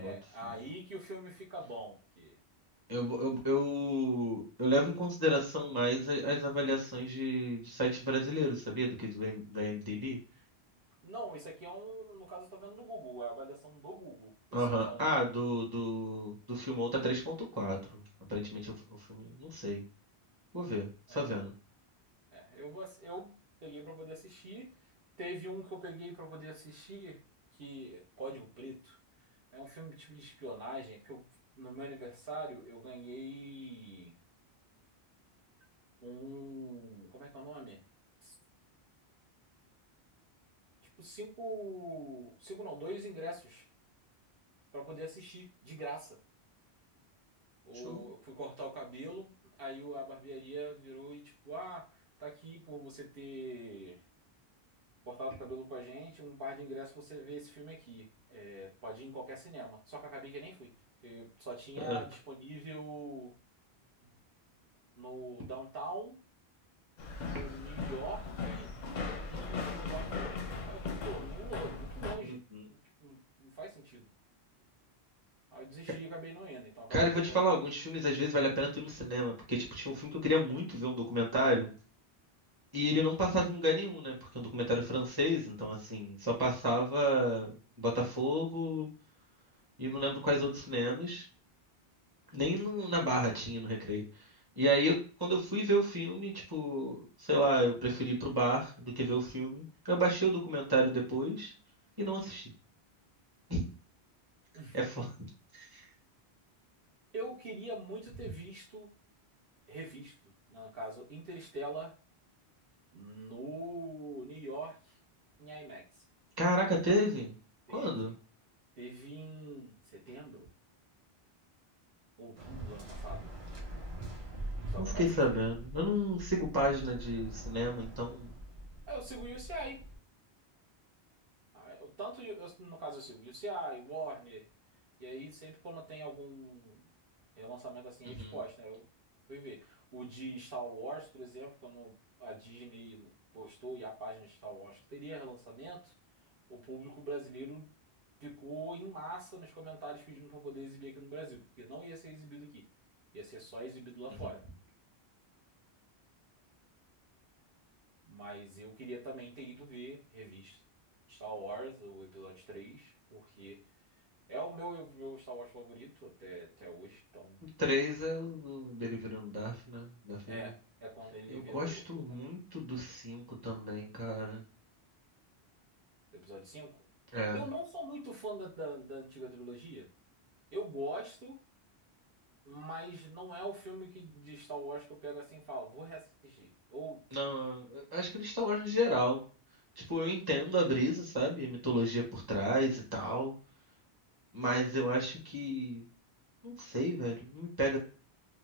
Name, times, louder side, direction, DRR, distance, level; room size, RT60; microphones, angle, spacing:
voice 1, 0.0-2.4 7.0-7.1 11.0-15.0 21.1-21.2 22.3-23.3 23.6-24.7 25.2-27.2 27.6-29.0 29.5-31.2 31.6-34.1 36.0-37.8 38.2-38.3 41.0-43.7 44.7-46.2 47.6-49.3 49.6-51.8 52.2-54.0 55.1-60.7 61.0-63.3 64.0-64.1 65.0-66.1 67.3-68.7 69.3-70.4 70.7-72.4 73.0-74.1 75.5-77.0 77.3-77.4 104.5-104.8 107.1-108.9 109.7-110.1 110.5-111.9 112.9-115.0 115.4-116.0 117.7-118.1 118.8-120.5 122.2-123.3 124.7-125.3 128.9-129.8 131.5-134.4 135.0-136.8 137.4-138.8 139.3-141.9 142.2-143.1 143.3-145.9 146.5-147.7 148.2-152.6 153.1-154.4 158.1-160.6 161.1-163.6 164.3-167.4 170.3-170.6 170.8-172.2 176.1-176.9 177.3-179.9 180.5-181.4 182.5-187.0, right 1 dB, 65° right, -2 dB, 0.9 m, -44 dB
voice 2, 2.9-10.2 14.5-17.8 18.3-18.7 19.1-19.8 20.5-21.5 47.8-48.0 61.9-62.0 72.2-72.6 76.9-81.7 82.7-88.9 89.8-91.2 92.3-94.0 94.6-94.9 95.2-101.5 102.0-102.5 103.5-103.6 104.7-105.8 116.4-117.3 117.7-118.1 124.8-128.3 138.2-138.3 167.4-170.4 171.3-174.4 177.1-177.4 187.1-189.2 189.9-193.3 194.3-195.8 196.4-197.8, equal, 25° right, -2 dB, 0.9 m, -32 dB
sound 1, 67.0-72.2, left 3 dB, 55° left, 0.6 m, -39 dB
Waves surf, 122.4-130.0, right 1 dB, 40° right, 0.7 m, -43 dB
2.9 x 2.1 x 3.1 m, 0.36 s
omnidirectional pair, 1.1 m